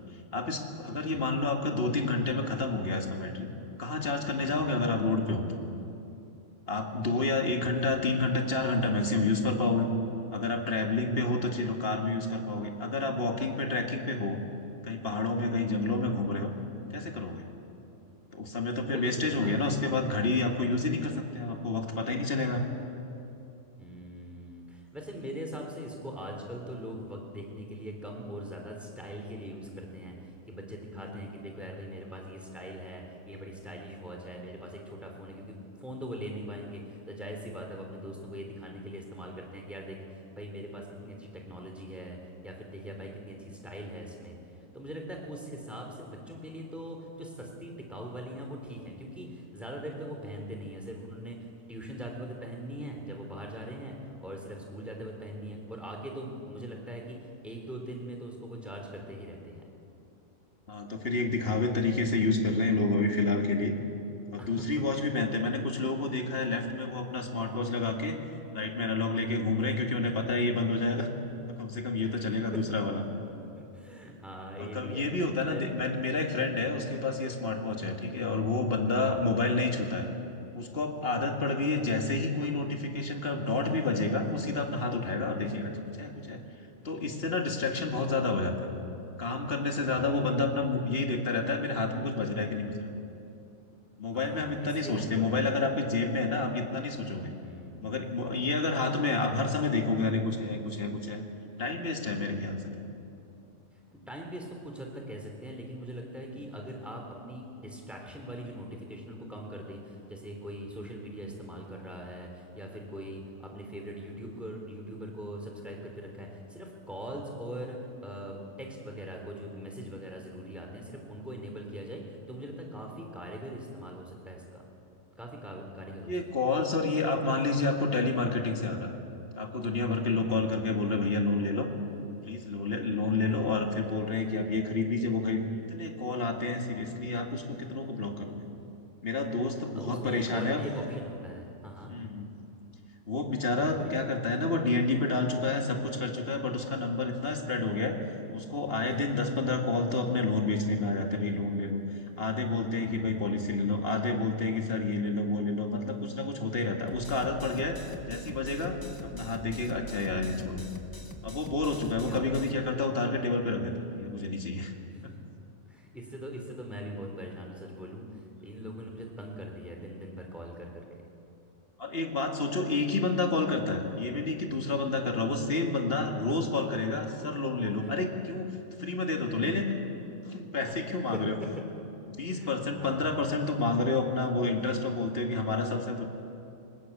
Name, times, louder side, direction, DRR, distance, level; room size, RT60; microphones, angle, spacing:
voice 1, 0.3-3.5 3.8-5.6 6.7-9.9 10.3-14.4 14.8-16.5 16.9-17.4 18.3-22.6 31.0-31.2 60.7-63.7 64.3-68.2 68.5-71.1 71.5-73.0 74.6-80.1 80.5-86.4 86.8-88.7 89.2-92.7 94.0-97.3 97.8-101.2 101.6-102.7 106.4-106.5 126.1-129.0 129.4-131.7 132.2-138.4 139.0-140.6 141.9-142.3 143.1-148.0 148.3-151.8 152.2-160.6 161.2-164.7 165.0-165.1 171.8-179.8 180.3-181.3 182.1-186.1, left 3 dB, 45° left, 3 dB, 2.1 m, -29 dB
voice 2, 0.9-1.3 4.4-4.7 7.1-7.9 18.8-19.8 23.8-42.2 42.4-44.4 44.7-59.7 64.4-64.7 72.0-72.2 72.5-72.6 73.5-75.1 75.4-75.6 79.1-79.2 89.8-90.4 94.1-95.4 97.4-97.8 102.3-102.5 103.9-124.6 125.2-126.2 130.0-130.5 133.2-133.5 134.1-134.2 139.7-141.9 143.5-144.0 148.8-149.0 152.8-153.4 162.1-162.4 164.9-165.0 165.7-170.9 177.8-178.0 180.7-180.8 181.1-181.5 182.3-183.2, equal, ahead, 0 dB, 3.7 m, -42 dB
sound 1, 156.9-162.5, left 1 dB, 15° left, 1.3 m, -45 dB
20.5 x 20.0 x 8.6 m, 2.7 s
omnidirectional pair, 1.4 m